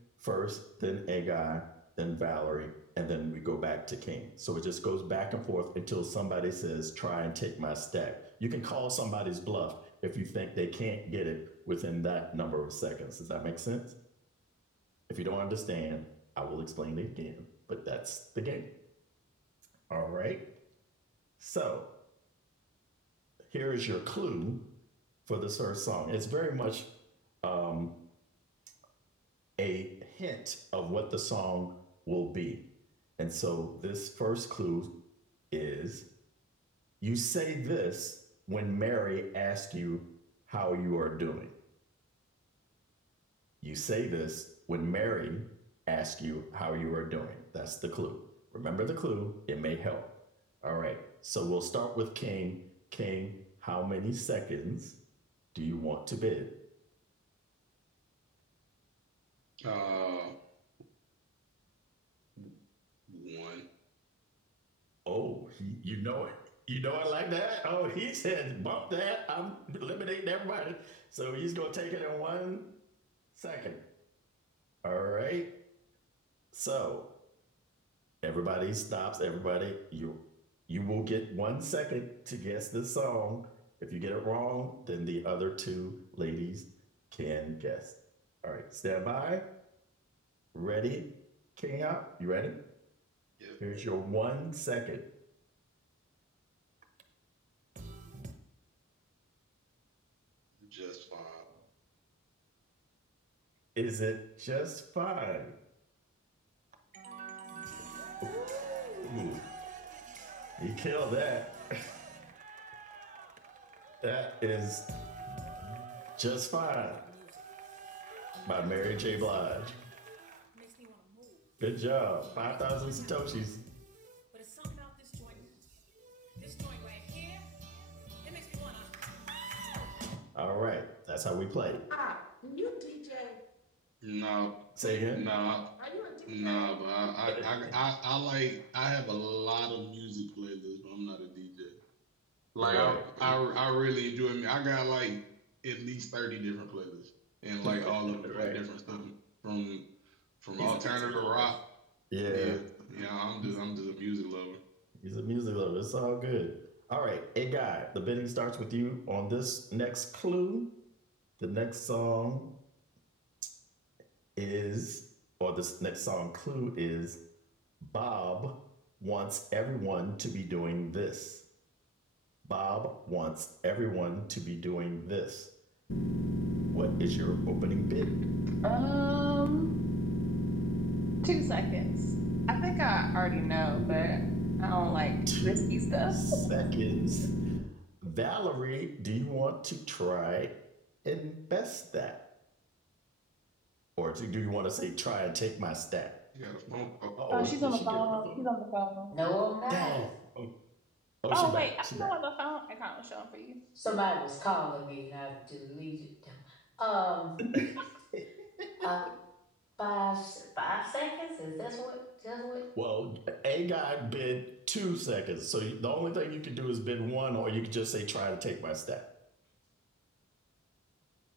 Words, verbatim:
first, then Agai, then Valerie, and then we go back to king. So it just goes back and forth until somebody says, try and take my stack. You can call somebody's bluff if you think they can't get it within that number of seconds. Does that make sense? If you don't understand, I will explain it again, but that's the game. All right. So here is your clue for this first song. It's very much um, a hint of what the song will be. And so this first clue is, you say this when Mary asks you how you are doing. You say this when Mary asks you how you are doing. That's the clue. Remember the clue, it may help. All right, so we'll start with King. King, how many seconds do you want to bid? Uh, one. Oh, he, you know it. You know it like that? Oh, he said, bump that. I'm eliminating everybody. So he's going to take it in one second. All right. So everybody stops. Everybody, you you will get one second to guess this song. If you get it wrong, then the other two ladies can guess. All right, stand by. Ready? King out. You ready? Yep. Here's your one second. Just fine. Is it just fine? Ooh. He killed that. That is Just Fine by Mary J. Blige. Makes me want to move. Good job. five thousand Satoshis. But it's something about this joint. This joint right here, it makes me want to. All right. That's how we play. Ah, you D J. No. Say again? No. Are you a D J? No, but I, I, I, I like, I have a lot of music playlists, but I'm not a D J. Like, right. I, I, I really enjoy me. I got like at least thirty different playlists, and like all of them right. different stuff from from He's alternative rock. Yeah. yeah, yeah. I'm just I'm just a music lover. He's a music lover. It's all good. All right, hey guy, the bidding starts with you on this next clue. The next song is, or this next song clue is, Bob wants everyone to be doing this. Bob wants everyone to be doing this. What is your opening bid? Um, two seconds. I think I already know, but I don't like risky stuff. Seconds. Valerie, do you want to try and best that? Or do you want to say try and take my stat? Yeah, oh, oh, she's on the phone. She's on the phone. No, I'm not. Oh. Oh, oh wait, I'm not on the phone. I can't show them for you. Somebody was calling me and I had to leave it. Um, uh, five five seconds? Is that what? That's what? Well, a guy bid two seconds. So the only thing you can do is bid one, or you can just say try to take my stat.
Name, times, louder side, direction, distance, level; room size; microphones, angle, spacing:
voice 1, 0.2-1.6 2.0-2.7 3.0-8.1 8.4-9.7 10.0-11.4 11.7-13.8 15.1-16.0 16.4-18.7 19.9-20.4 21.4-21.9 23.5-24.6 25.3-26.8 27.4-27.9 29.6-31.7 32.1-32.6 33.2-34.9 35.5-36.0 37.0-38.2 38.5-40.0 40.5-41.5 43.6-45.4 45.9-48.2 48.5-50.0 50.6-52.6 52.9-53.3 53.6-54.9 55.5-56.5 59.9-60.1 65.1-66.3 66.7-72.7 73.4-73.8 74.8-75.5 76.5-77.0 78.2-80.1 80.7-83.4 83.8-86.6 87.1-87.9 88.4-89.5 90.5-91.0 91.6-92.5 93.6-95.0 97.8-98.3 101.4-101.5 103.8-105.6 106.9-125.5 126.0-131.8 134.8-135.4 137.3-137.8 142.6-143.3 147.6-147.9 148.2-148.6 150.6-151.5 152.1-152.6 153.4-153.5 155.0-156.5 156.9-160.7 161.4-162.5 164.4-165.0 165.4-167.2 167.8-168.5 169.0-171.4 172.4-175.5 176.7-178.1 183.7-184.2 185.3-185.8 186.1-187.6 188.0-190.5 191.0-192.2 194.0-196.1 196.4-196.5 197.2-198.4 199.7-200.6 201.2-202.1 207.5-207.7 208.1-208.9 212.8-213.2 213.4-219.0, right 3 dB, 40° right, 0.9 m, -35 dB
voice 2, 59.6-60.3 62.4-62.5 63.1-63.6 93.4-93.6 100.7-101.4 134.0-134.5 134.8-135.7 136.3-141.7 142.5-145.2 145.6-147.1 147.4-149.1 149.4-149.9 150.4-151.6 152.3-152.6 152.9-154.6 196.4-197.1 197.4-197.5, right 5 dB, 70° right, 0.6 m, -34 dB
voice 3, 131.7-133.4 135.8-136.7, left 2 dB, 80° left, 1.6 m, -39 dB
sound 1, 175.9-187.6, equal, 65° left, 1.2 m, -32 dB
voice 4, 178.5-179.7 181.2-181.9 182.5-184.2 184.6-185.2 185.4-186.6 197.3-199.1 201.3-203.6 207.4-207.6, right 2 dB, 10° right, 0.8 m, -33 dB
voice 5, 199.1-199.9 203.7-207.3 208.8-209.0 209.8-212.6, equal, 20° left, 3.1 m, -34 dB
8.7 x 5.1 x 5.5 m
head